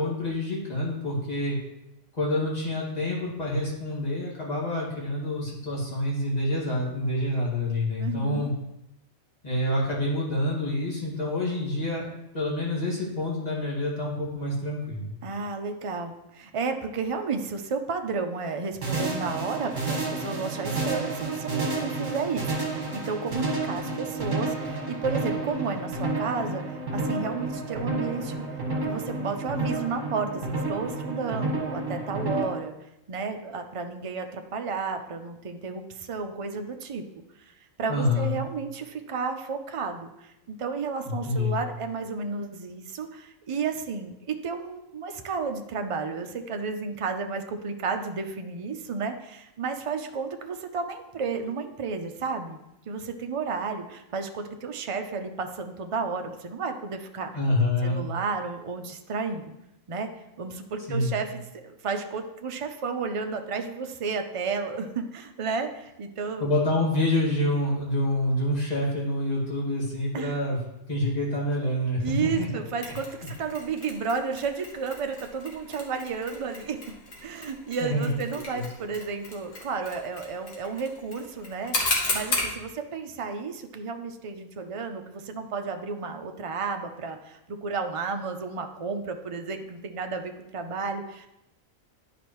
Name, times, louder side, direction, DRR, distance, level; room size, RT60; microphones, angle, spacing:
voice 1, 0.0-1.6 2.2-8.5 9.4-15.1 37.9-38.4 41.1-41.5 57.3-58.0 60.9-61.1 66.4-70.6 70.9-72.5 77.8-78.2 78.5-78.7, left 1 dB, 30° left, -5 dB, 2.1 m, -27 dB
voice 2, 8.0-8.5 15.2-28.4 28.8-32.7 33.1-37.0 37.4-37.5 37.8-52.6 52.9-57.3 57.8-59.5 59.9-60.1 60.4-66.5 70.1-70.4 72.0-76.8 77.2-91.3, right 5 dB, 60° right, 6 dB, 0.3 m, -32 dB
sound 1, 18.8-32.4, right 2 dB, 35° right, 1.6 m, -30 dB
Mechanisms, 72.8-82.6, left 2 dB, 70° left, 1.8 m, -35 dB
10.5 x 5.0 x 3.0 m, 0.89 s
omnidirectional pair, 1.3 m